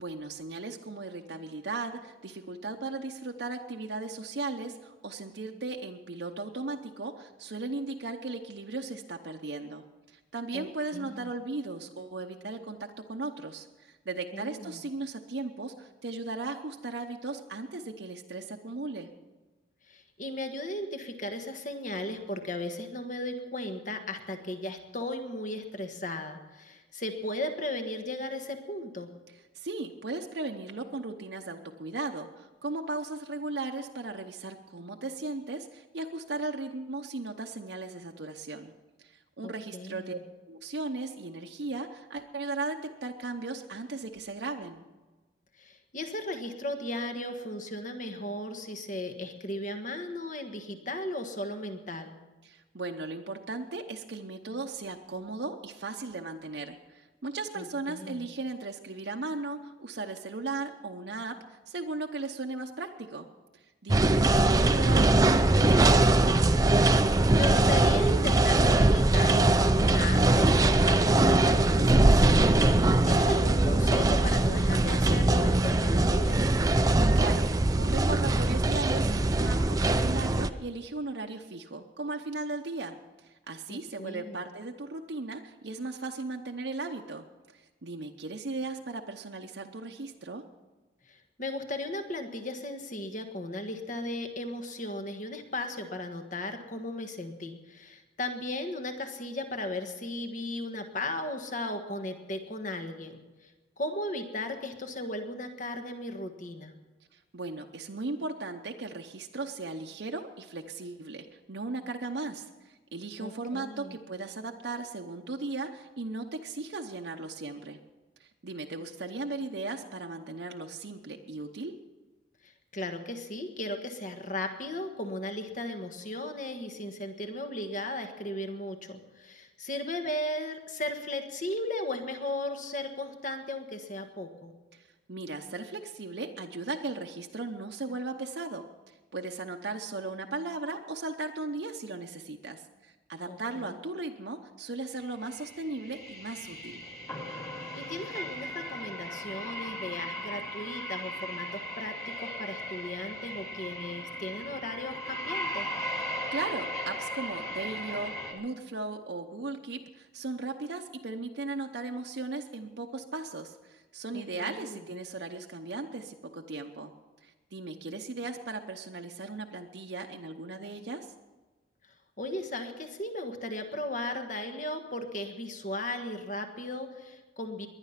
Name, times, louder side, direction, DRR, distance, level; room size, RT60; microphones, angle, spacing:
voice 1, 0.0-19.1 29.5-38.7 39.0-40.2 40.4-44.8 52.4-63.3 63.5-66.4 76.8-77.5 77.8-87.3 87.5-90.5 107.1-117.8 118.2-121.8 134.7-146.8 156.3-166.9 167.2-171.1, right 3 dB, 70° right, 2 dB, 0.8 m, -37 dB
voice 2, 10.9-11.3 14.3-14.8 19.9-29.1 39.4-40.2 45.6-52.2 57.5-58.3 67.0-76.5 83.7-84.4 91.1-103.5 103.8-106.7 113.2-114.0 122.4-134.5 143.3-143.8 147.7-155.7 164.1-164.8 172.2-177.7, left 1 dB, 45° left, 6 dB, 1.5 m, -36 dB
sound 1, 63.9-80.5, right 2 dB, 20° right, 0.5 m, -22 dB
sound 2, 145.2-158.3, equal, 20° left, 3.1 m, -37 dB
20.0 x 11.0 x 5.8 m, 1.2 s
head